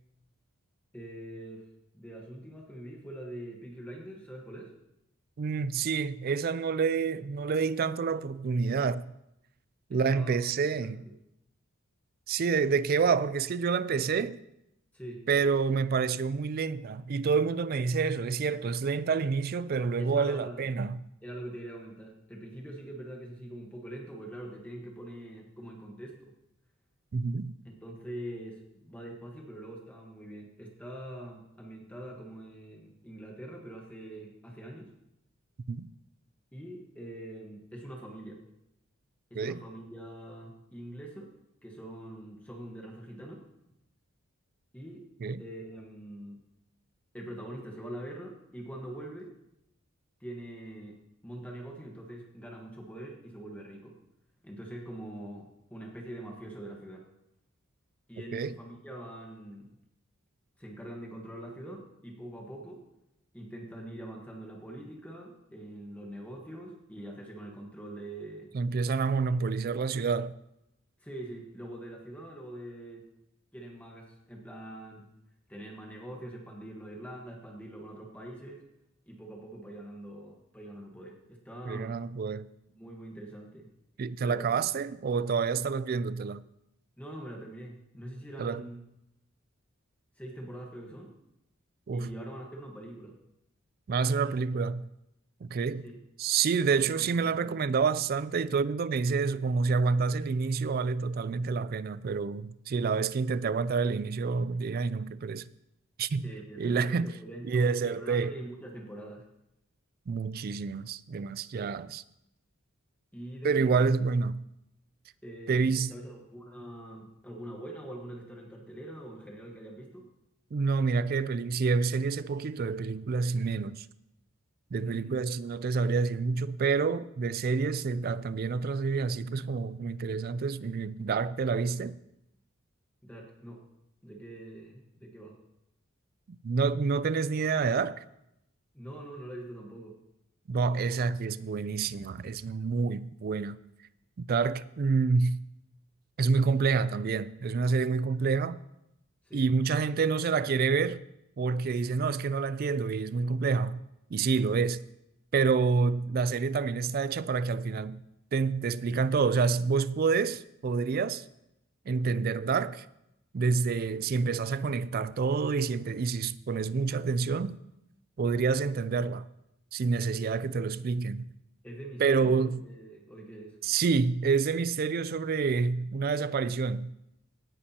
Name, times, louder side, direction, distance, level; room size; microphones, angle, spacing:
voice 1, 0.9-1.6 1.9-4.7 9.9-11.1 14.9-15.2 20.0-20.7 21.2-26.3 27.6-34.9 36.5-38.4 39.3-41.3 41.6-43.4 44.7-45.0 45.4-46.4 47.1-49.3 50.2-51.0 51.2-54.0 54.4-57.0 58.1-59.7 60.6-62.8 63.3-68.5 71.0-73.0 73.5-75.1 75.5-78.6 79.1-82.0 82.7-83.7 84.2-84.6 87.0-88.8 90.2-91.1 91.9-93.2 95.8-96.0 96.6-97.7 106.2-109.2 113.1-113.8 115.2-120.1 124.8-125.1 133.0-133.6 134.0-135.4 138.7-140.0 149.2-149.4 162.1-162.4 171.6-173.6, right 1 dB, 5° left, 1.3 m, -44 dB
voice 2, 5.4-9.0 9.9-11.0 12.3-14.4 15.3-21.0 27.1-27.5 35.7-35.9 39.4-39.6 45.2-45.4 58.3-58.6 68.5-70.3 81.7-82.5 84.0-86.4 88.4-88.6 91.9-92.1 93.9-94.9 95.4-95.9 96.2-105.5 106.0-106.3 106.6-107.1 107.5-108.3 110.1-112.0 113.4-114.4 115.5-115.9 120.5-123.9 124.7-132.0 136.3-138.0 140.5-143.6 144.2-145.4 146.2-148.6 149.3-151.0 151.4-153.8 154.1-154.8 155.3-158.0 158.3-161.2 161.9-162.8 163.3-167.6 168.2-169.3 169.7-171.2 172.0-172.6 173.6-176.9, right 5 dB, 45° right, 0.3 m, -28 dB
17.0 x 9.7 x 2.9 m
head